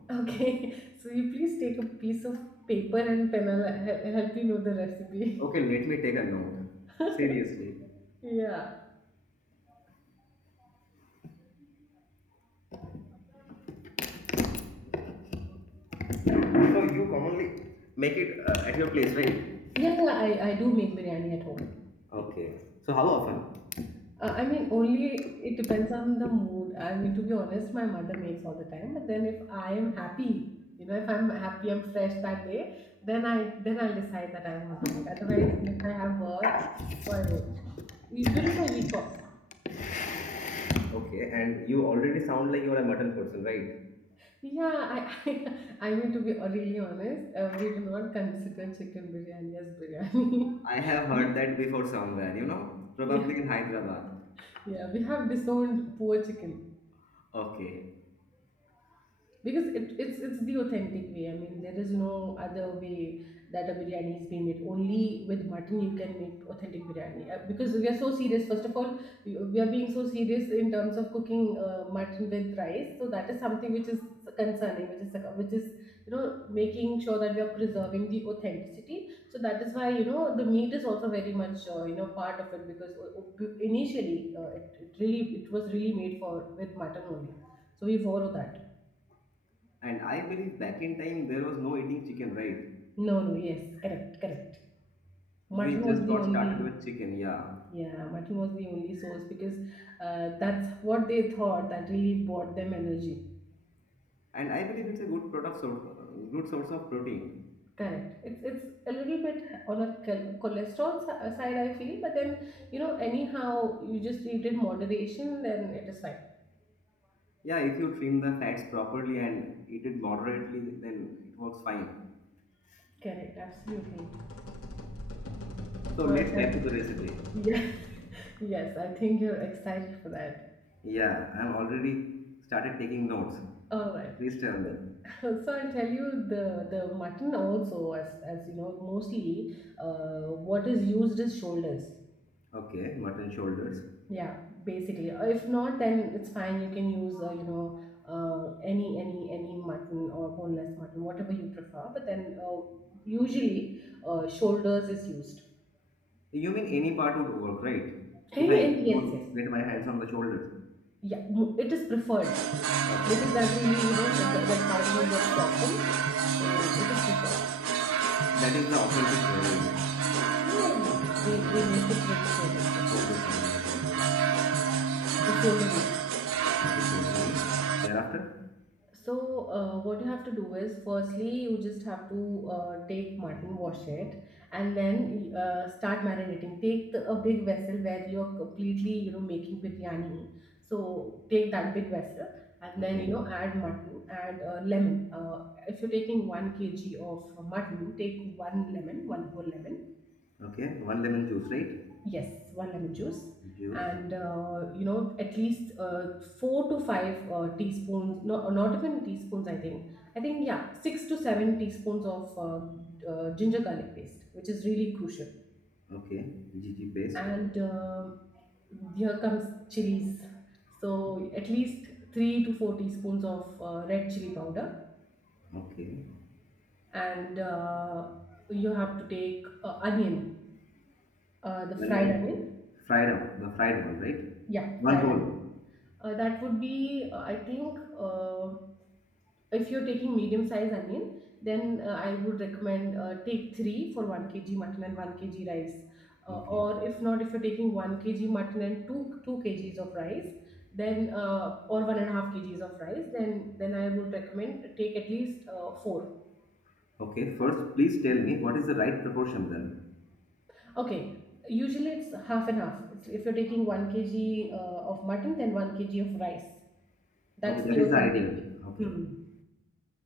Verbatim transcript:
Okay, so you please take a piece of paper and pen. I'll he- help you know the recipe. Okay, let me take a note. Seriously. Yeah. So you commonly make it uh, at your place, right? Yeah, yeah, I, I do make biryani at home. Okay. So how often? Uh, I mean, only it depends on the mood. I mean, to be honest, my mother makes all the time. But then, if I am happy, you know, if I'm happy, I'm fresh that day, then I then I'll decide that I want to make. Otherwise, if I have work, so I won't. Usually, my week off. Okay, and you already sound like you're a mutton person, right? Yeah, I, I, I mean to be really honest, uh, we do not consider chicken biryani as biryani. I have heard that before somewhere, you know, probably in Hyderabad. Yeah, we have disowned poor chicken Okay. because it, it's it's the authentic way. I mean, there is no other way that a biryani is being made. Only with mutton you can make authentic biryani. Uh, because we are so serious. First of all, we, we are being so serious in terms of cooking uh, mutton with rice. So that is something which is concerning, which is which is you know making sure that we are preserving the authenticity. So that is why you know the meat is also very much uh, you know part of it because uh, uh, initially uh, it, it really it was really made for with mutton only. So we follow that. And I believe back in time there was no eating chicken, right? No, no, yes, correct, correct. We Mutton was just the got started only, with chicken, yeah. yeah, mutton was the only source because uh, that's what they thought that really brought them energy. And I believe it's a good product source, good source of protein. Correct. It's it's a little bit on a chol- cholesterol si- side, I feel, but then you know, anyhow, you just eat it moderation, then it is fine. Yeah, if you trim the fats properly and eat it moderately, then it works fine. Correct, absolutely. So So I let's back to the said, recipe. yeah, yes, I think you're excited for that. Yeah, I'm already started taking notes. All right. Please tell me. So I'll tell you the the mutton also as as you know mostly uh, what is used is shoulders. Okay, mutton shoulders. Yeah, basically. Uh, If not, then it's fine. You can use uh, you know uh, any any any mutton or boneless mutton, whatever you prefer. But then uh, usually uh, shoulders is used. You mean any part would work, right? If Any, I any yes yes want to get my hands on the shoulders. yeah, mo- it is preferred because that really you know that, that part will get softened. So it is preferred. That is the authentic way. Yeah, yeah. They they make it with shoulders. Yes, the shoulder meat. Okay. Thereafter, So, uh, what you have to do is, firstly, you just have to uh, take mutton, wash it, and then uh, start marinating. Take the, a big vessel where you're completely, you know, making biryani. So, take that big vessel, and then you know, okay. add mutton, add uh, lemon. Uh, if you're taking one kg of mutton, take one lemon, one whole lemon. Okay, one lemon juice, right? Yes, one lemon juice, Juice. and uh, you know at least uh, four to five uh, teaspoons. No, not even teaspoons. I think. I think yeah, six to seven teaspoons of uh, uh, ginger garlic paste, which is really crucial. Okay, G G paste. And uh, here comes chilies. So at least three to four teaspoons of uh, red chili powder, Okay, and uh, you have to take uh, onion, uh, the fried onion. onion. Fried up, the fried one, right? Yeah, One fried onion. whole. Uh, that would be, uh, I think, uh, if you're taking medium size onion, then uh, I would recommend uh, take three for one kilogram mutton and one kilogram rice. Uh, Okay, or if not, if you're taking one kilogram mutton and two two kgs of rice, then uh, or one and a half kgs of rice, then then I would recommend take at least uh, four. okay. First, please tell me what is the right proportion then? Okay, usually it's half and half. It's, if you're taking one kilogram uh, of mutton, then one kilogram of rice. Okay, That's that the is the authentic way. ideal. Okay, Hmm.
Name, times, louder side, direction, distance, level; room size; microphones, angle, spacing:
voice 1, 0.1-5.4 6.9-7.4 8.2-8.8 12.8-12.9 13.3-13.5 19.8-21.7 24.2-30.5 30.8-36.5 37.1-39.1 44.2-51.5 53.1-53.3 54.4-56.6 59.4-74.1 74.4-88.5 93.0-94.4 95.5-96.7 97.7-103.2 107.8-116.2 123.0-124.1 126.0-126.6 127.3-130.4 133.7-134.2 134.6-134.7 135.0-141.9 144.1-152.7 153.0-155.3 158.3-159.3 161.0-162.5 163.1-165.9 166.4-167.4 170.4-172.9 175.3-176.1 178.9-190.3 190.7-199.8 202.0-203.2 203.7-215.3 217.1-218.2 218.7-220.4 220.8-224.8 226.9-228.2 228.5-230.3 231.4-232.5 234.5-235.3 236.0-238.6 239.5-250.3 250.7-256.1 260.5-261.2 261.4-266.5 267.4-268.1 268.8-269.2, right 1 dB, 5° right, 0.5 m, -32 dB
voice 2, 5.4-6.7 7.2-7.8 12.8-13.0 13.4-14.5 14.8-15.4 16.0-17.7 18.0-19.5 21.6-21.7 22.1-22.6 22.9-23.8 24.3-24.4 34.8-35.7 36.4-37.3 38.2-38.9 39.6-43.8 47.5-47.7 50.6-54.2 57.3-57.9 89.8-92.7 95.5-97.6 99.0-99.1 104.3-107.4 117.4-122.0 126.0-127.3 130.8-132.2 132.5-133.5 134.2-134.9 142.5-143.9 156.3-158.0 158.5-160.5 162.9-163.3 168.3-169.9 171.2-171.6 172.9-173.9 176.6-177.5 177.8-178.4 192.8-193.1 200.4-201.8 203.4-203.8 215.9-217.2 220.7-220.8 225.5-226.1 231.8-232.1 232.9-234.3 234.8-235.4 246.3-246.6 257.0-259.8 267.5-269.0, left 3 dB, 35° left, 0.7 m, -31 dB
sound 1, 123.5-128.4, left 1 dB, 85° left, 1.2 m, -40 dB
sound 2, 162.2-177.9, right 7 dB, 70° right, 0.4 m, -28 dB
13.5 x 6.8 x 3.8 m
head